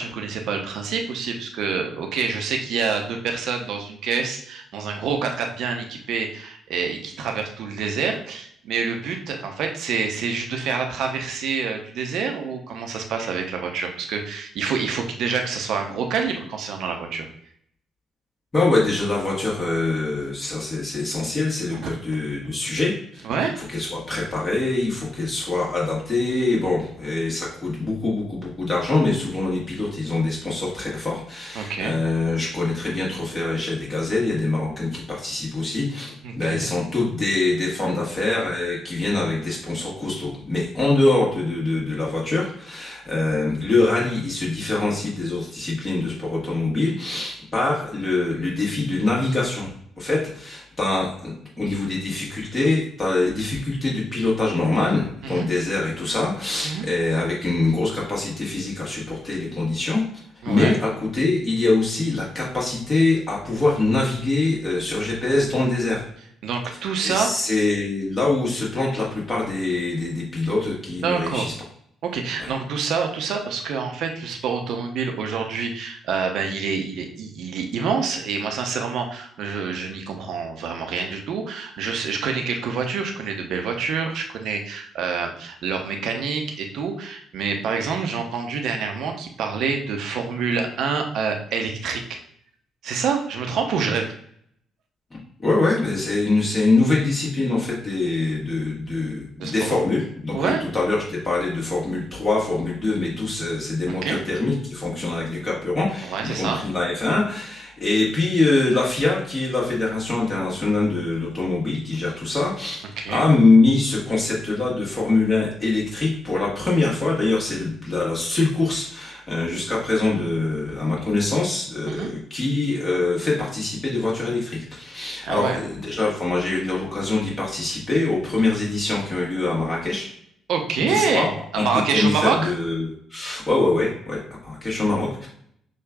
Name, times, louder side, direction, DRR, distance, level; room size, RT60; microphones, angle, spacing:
voice 1, 0.0-17.3 21.7-21.9 22.4-22.6 23.2-23.6 31.6-31.9 36.2-36.7 55.2-55.5 56.6-56.9 60.4-60.8 66.4-67.3 71.0-71.5 72.0-92.2 92.8-94.1 99.4-99.8 100.3-100.6 103.9-104.2 106.1-106.6 113.0-113.2 121.9-122.1 125.2-125.6 130.5-132.5, right 5 dB, 65° right, 3 dB, 0.6 m, -27 dB
voice 2, 18.5-49.7 50.0-60.0 60.5-66.0 67.0-71.5 72.4-72.5 95.1-112.8 113.1-130.1 130.8-131.3 131.6-135.3, left 3 dB, 30° left, -5 dB, 1.5 m, -24 dB
6.0 x 2.4 x 2.3 m, 0.66 s
figure-of-eight pair, 45°, 0 cm